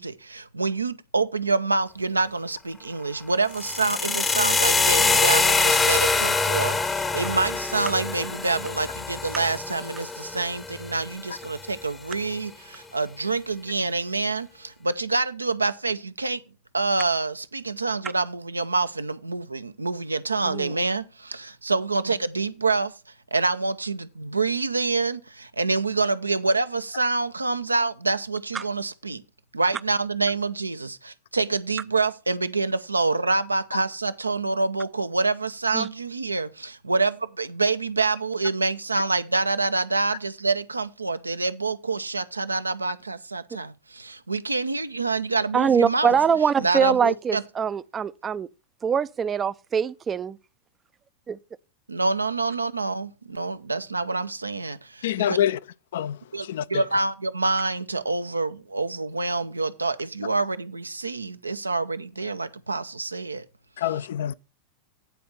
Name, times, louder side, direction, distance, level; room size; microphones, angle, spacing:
voice 1, 0.0-16.4 16.7-23.0 23.3-29.2 29.5-46.2 46.6-47.4 51.9-55.4 56.3-63.5, right 3 dB, 80° right, 0.5 m, -27 dB
sound 1, 3.5-11.6, left 3 dB, 15° left, 0.6 m, -24 dB
voice 2, 45.5-48.5 48.8-50.4 51.3-51.4, right 7 dB, 20° right, 0.3 m, -23 dB
voice 3, 55.0-55.6 55.9-56.8 63.8-64.3, left 11 dB, 60° left, 0.3 m, -26 dB
9.2 x 4.2 x 6.6 m
figure-of-eight pair, 90°, 0 cm